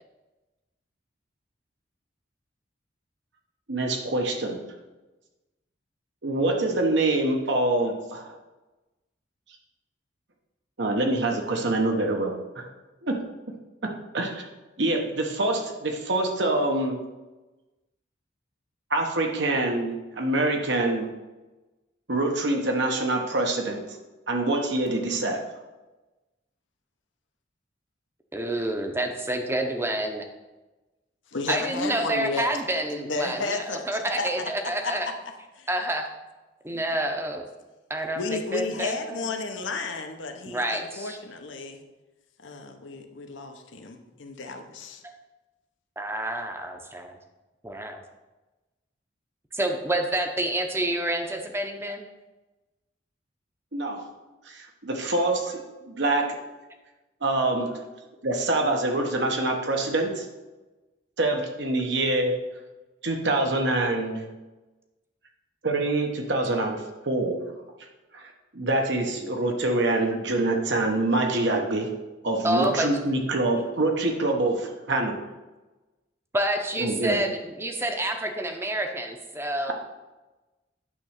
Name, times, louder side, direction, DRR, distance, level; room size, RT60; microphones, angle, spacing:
voice 1, 3.7-4.6 6.2-8.3 10.8-12.6 13.0-13.2 13.8-14.5 14.8-17.0 18.9-21.1 22.1-23.8 24.3-25.4 53.7-54.0 54.5-56.4 57.2-57.7 58.2-60.3 61.2-62.4 63.0-64.2 65.6-67.4 68.1-71.9 72.2-75.2 76.8-77.2, right 2 dB, 70° right, 2 dB, 1.1 m, -25 dB
voice 2, 28.3-30.3 31.5-35.1 35.7-36.1 36.6-37.5 37.9-39.2 40.4-41.2 45.0-45.1 46.0-47.2 47.6-48.0 49.5-52.1 72.4-72.9 76.3-79.7, right 1 dB, 15° right, 4 dB, 0.7 m, -28 dB
voice 3, 31.3-32.5 32.9-33.8 34.2-34.5 34.8-34.9 35.6-35.7 36.7-36.8 38.1-41.8 42.4-45.0, left 3 dB, 80° left, 5 dB, 0.9 m, -32 dB
9.0 x 3.2 x 6.5 m, 1.1 s
head